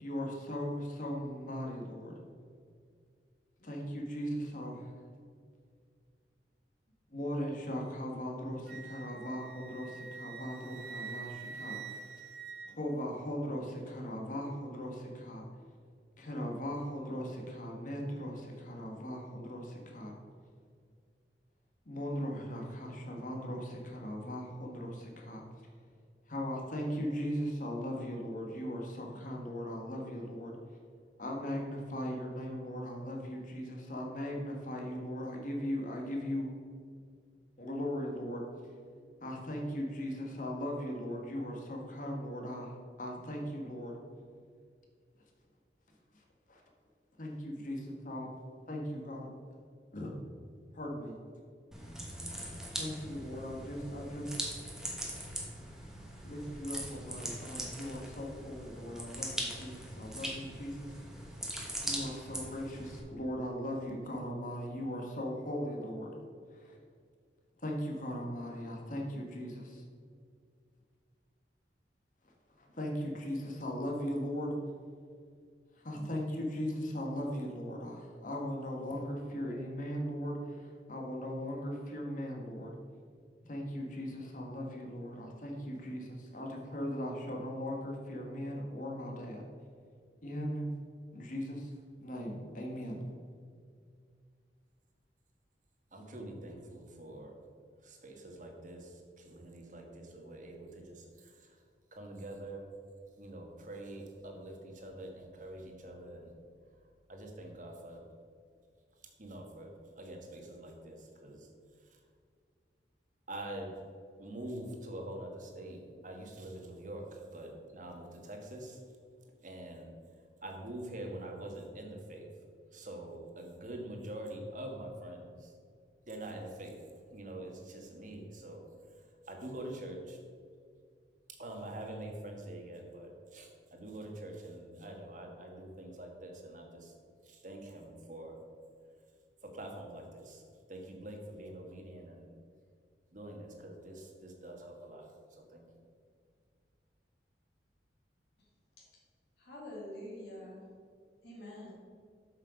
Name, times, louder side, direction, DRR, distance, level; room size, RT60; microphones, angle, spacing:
voice 1, 0.0-2.2 3.6-4.9 7.1-11.8 12.7-15.5 16.2-20.1 21.8-25.4 26.3-30.6 31.2-36.5 37.6-38.5 39.2-44.0 46.5-46.6 47.2-48.3 48.7-49.3 49.9-50.1 50.7-51.2 52.8-54.3 56.2-60.9 61.8-66.1 66.5-66.7 67.6-69.8 72.6-74.6 75.8-82.8 83.4-89.4 90.2-90.7 91.1-91.7 92.0-93.1, equal, 50° left, 0 dB, 1.6 m, -38 dB
Wind instrument woodwind instrument, 8.7-13.3, right 6 dB, 65° right, 0.6 m, -46 dB
sound 1, 51.7-63.0, right 1 dB, 5° right, 1.2 m, -41 dB
voice 2, 95.9-97.3 97.8-98.9 99.2-101.0 101.9-102.6 103.2-106.3 107.1-108.0 109.2-109.7 110.0-111.4 113.3-113.7 114.2-115.8 116.0-118.8 119.4-119.9 120.4-122.3 122.7-125.3 126.1-126.8 127.1-128.6 129.3-130.2 131.4-136.9 137.3-138.3 139.5-140.4 140.7-142.3 143.1-145.1 145.5-145.6, right 1 dB, 45° right, 2 dB, 1.4 m, -45 dB
voice 3, 149.4-150.6 151.2-151.7, left 1 dB, 70° left, -5 dB, 2.2 m, -46 dB
7.8 x 6.4 x 5.1 m, 2.1 s
head